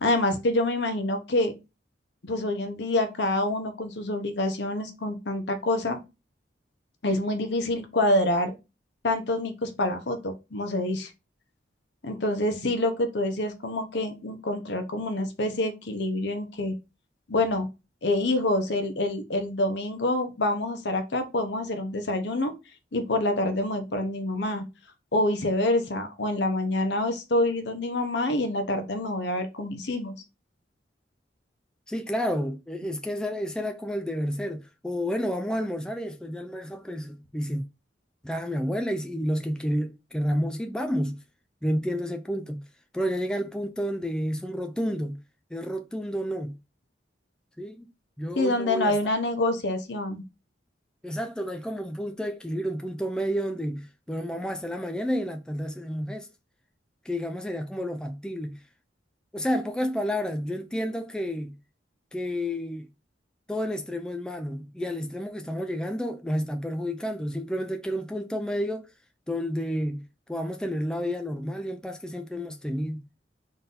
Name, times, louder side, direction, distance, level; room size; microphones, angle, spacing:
voice 1, 0.0-1.5 2.2-6.0 7.0-8.5 9.0-11.1 12.0-16.7 17.3-17.7 18.0-22.5 22.9-24.6 25.1-30.1 48.4-50.2, left 1 dB, 65° left, 0.8 m, -26 dB
voice 2, 31.9-37.6 38.2-41.2 41.6-42.6 42.9-45.2 45.5-46.5 47.6-47.9 48.2-49.0 51.0-56.3 57.0-58.6 59.3-61.5 62.1-62.9 63.5-68.9 69.3-73.0, equal, 5° left, 0.3 m, -30 dB
3.9 x 2.7 x 3.9 m
head